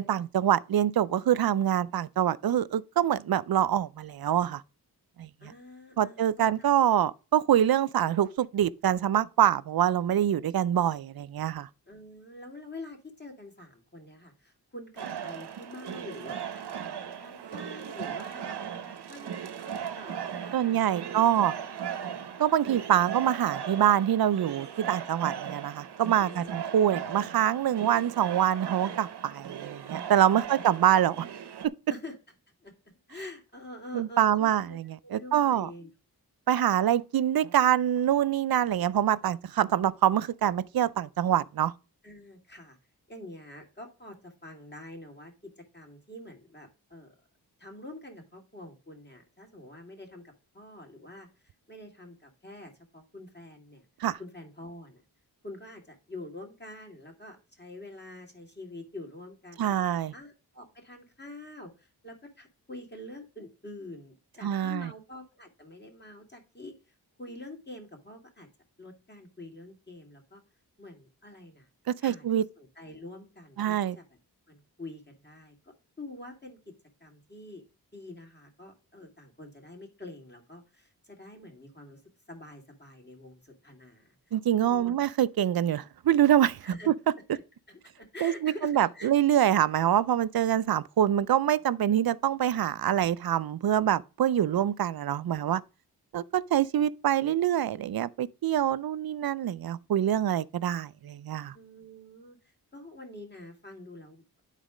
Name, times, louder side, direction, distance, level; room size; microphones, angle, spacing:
voice 1, 0.0-4.6 5.2-5.5 6.0-11.7 20.5-21.5 22.4-31.3 33.9-35.7 36.5-41.7 54.0-54.2 59.6-60.1 64.4-64.9 72.0-72.4 73.6-74.0 84.3-86.9 88.2-95.6 96.1-101.5, right 10 dB, 65° right, 0.5 m, -25 dB
voice 2, 5.4-6.7 11.9-21.1 22.0-22.3 26.2-26.6 30.4-30.6 31.9-32.2 32.6-32.7 33.1-34.8 35.0-35.9 42.0-42.8 43.1-47.1 47.6-51.3 51.7-53.8 54.2-55.0 55.4-59.7 60.1-68.5 68.8-70.4 70.8-71.7 72.0-74.1 74.5-76.7 77.0-77.6 77.9-82.0 82.3-84.1 84.6-85.0 86.6-86.9 87.3-87.4 87.7-89.1 101.5-104.4, left 1 dB, 25° left, 2.7 m, -46 dB
sound 1, 15.0-31.7, right 8 dB, 85° right, 0.9 m, -38 dB
10.0 x 4.1 x 5.0 m
cardioid pair, 70°, 39 cm